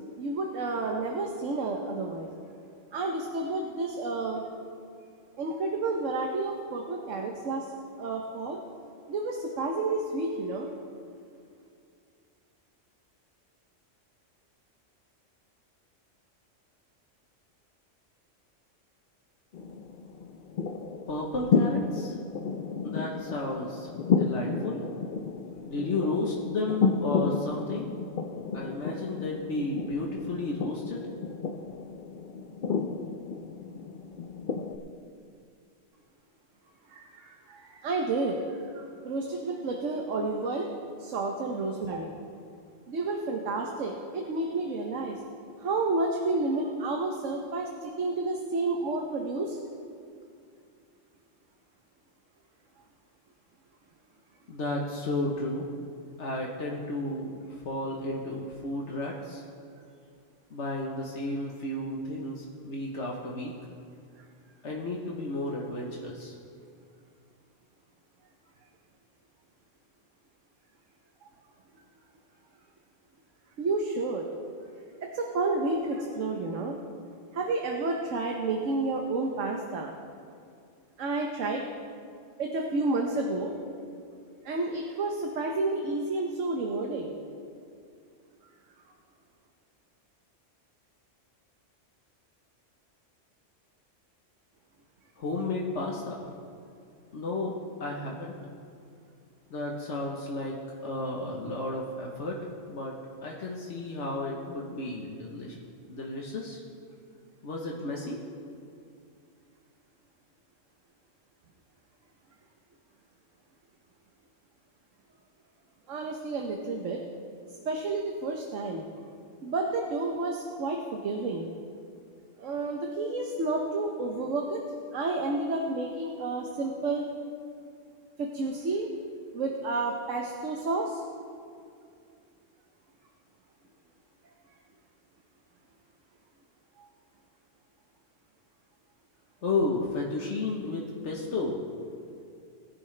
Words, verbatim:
You would uh, never seen o- otherwise. I discovered this uh, incredible variety of purple carrots last uh, fall. They were surprisingly sweet, you know. Purple carrots? That sounds delightful. Did you roast them or something? I imagine they'd be beautifully roasted. I did. Roasted with little olive oil, salt, and rosemary. They were fantastic. It made me realize how much we limit ourselves by sticking to the same old produce. That's so true. I tend to fall into food ruts, buying the same few things week after week. I need to be more adventurous. You should. It's a fun way to explore, you know. Have you ever tried making your own pasta? I tried it a few months ago and it was surprisingly easy and so rewarding. Homemade pasta? No, I haven't. That sounds like a lot of effort, but I can see how it could be delish- delicious. Was it messy? Honestly, a little bit, especially the first time. But the dough was quite forgiving. Uh, the key is not to overwork it. I ended up making a simple fettuccine with a pesto sauce. Oh, fettuccine with pesto.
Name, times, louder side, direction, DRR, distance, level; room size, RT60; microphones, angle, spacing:
voice 1, 0.2-2.3 2.9-4.4 5.4-7.7 8.0-8.6 9.1-10.7 36.9-40.7 41.0-42.1 42.9-45.2 45.6-49.6 71.2-71.3 73.6-74.3 75.0-76.8 77.3-79.9 81.0-81.6 82.4-83.5 84.4-87.1 115.9-117.0 117.6-118.8 119.4-121.5 122.4-124.6 124.9-127.1 128.2-128.9 129.3-131.0, right 3 dB, 85° right, 1 dB, 1.3 m, -30 dB
sound 1, 19.5-34.8, left 5 dB, 50° left, 0.7 m, -32 dB
voice 2, 21.1-22.2 22.8-24.9 25.7-28.0 28.5-31.0 54.5-55.7 56.2-59.4 60.5-63.6 64.6-66.4 95.2-96.3 97.1-97.5 97.8-98.3 99.5-102.4 102.7-105.6 105.9-106.6 107.4-108.2 139.4-141.6, left 2 dB, 70° left, -2 dB, 1.4 m, -33 dB
20.5 x 10.0 x 3.3 m, 2.4 s
omnidirectional pair, 1.3 m